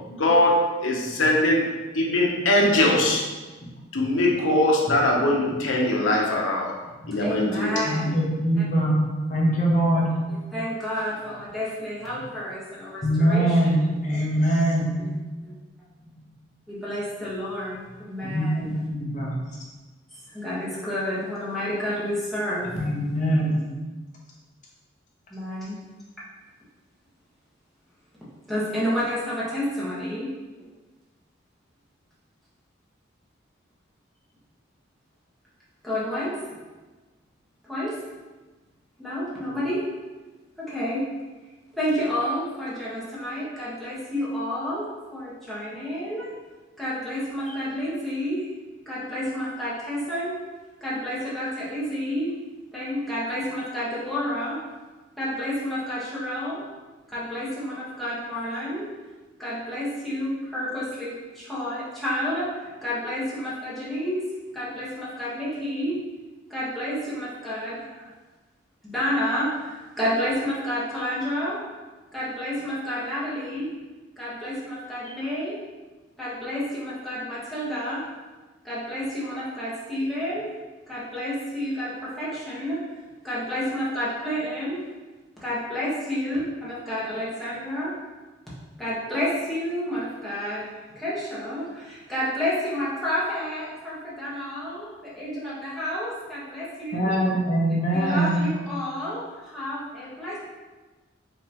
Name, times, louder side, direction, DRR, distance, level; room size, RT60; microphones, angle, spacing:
voice 1, 0.1-1.7 1.9-3.3 3.9-6.7 7.1-7.7, left 1 dB, 85° left, -1 dB, 0.8 m, -21 dB
voice 2, 7.2-8.2 8.5-8.6 10.3-14.2 15.0-15.1 15.4-15.5 16.7-18.7 20.1-22.7 25.3-25.8 28.5-30.3 35.8-36.4 37.6-38.0 39.0-39.8 40.6-41.1 41.7-46.3 46.8-48.5 48.9-50.4 50.8-52.3 52.7-54.6 55.2-56.7 57.1-58.9 59.4-64.2 64.5-66.0 66.5-68.1 68.8-71.6 72.1-73.7 74.2-75.6 76.2-78.0 78.6-80.5 80.9-82.8 83.2-84.8 85.4-87.9 88.8-90.6 90.9-97.1 97.9-100.4, equal, ahead, -10 dB, 1.3 m, -30 dB
voice 3, 7.8-8.9 9.3-10.1 13.0-15.0 18.2-19.3 22.7-23.6 96.9-98.4, right 1 dB, 40° left, -4 dB, 1.0 m, -23 dB
5.3 x 3.0 x 2.9 m, 1.2 s
head